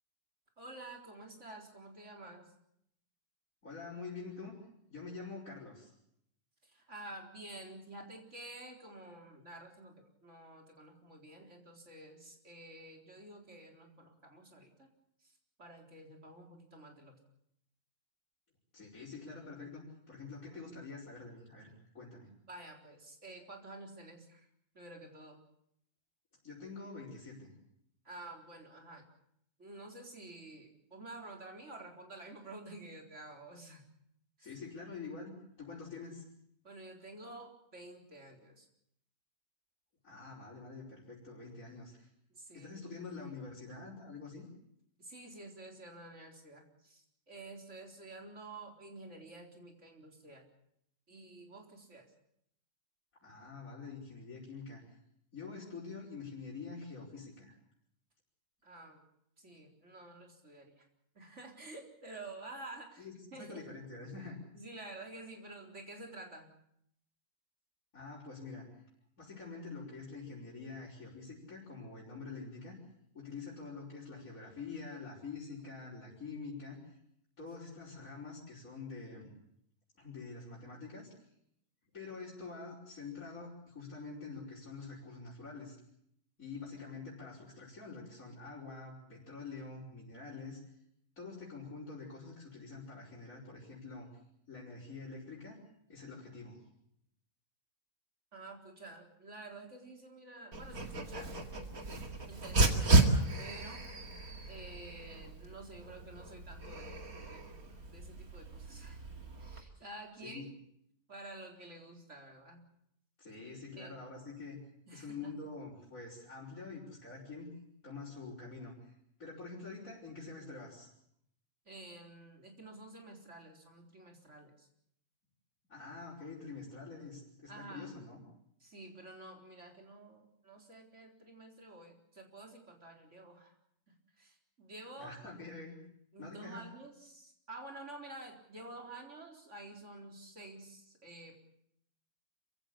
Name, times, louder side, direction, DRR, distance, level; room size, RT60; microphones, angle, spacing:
voice 1, 0.6-2.5 6.6-14.9 15.2-15.3 15.6-17.2 22.5-24.5 24.7-25.4 28.0-29.0 29.6-33.8 34.4-34.5 36.6-38.7 42.3-42.8 45.0-50.5 51.1-52.1 58.6-59.0 59.4-60.9 61.1-63.6 64.5-66.5 98.3-101.4 102.3-103.9 104.5-107.5 107.9-110.4 111.1-112.6 113.8-114.0 114.9-115.3 121.7-124.7 127.5-128.0 128.6-133.5 134.2-135.1 136.1-141.4, right 2 dB, 50° right, 1 dB, 4.4 m, -50 dB
voice 2, 3.6-4.5 4.9-5.9 18.7-22.3 26.4-27.5 34.4-36.2 40.0-42.1 42.5-44.5 53.2-54.8 55.3-57.6 63.0-63.1 63.4-64.4 67.9-68.8 69.2-72.8 73.1-76.8 77.4-79.3 80.0-81.1 81.9-85.8 86.4-90.6 91.2-94.1 94.5-95.6 95.9-96.6 110.2-110.5 113.2-114.6 114.9-117.5 117.8-118.9 119.2-120.9 125.7-128.2 135.0-135.8 136.2-136.6, left 4 dB, 60° left, -7 dB, 5.8 m, -46 dB
Dog, 100.5-109.6, right 2 dB, 70° right, 2.7 m, -33 dB
27.0 x 16.0 x 8.4 m, 0.75 s
omnidirectional pair, 1.6 m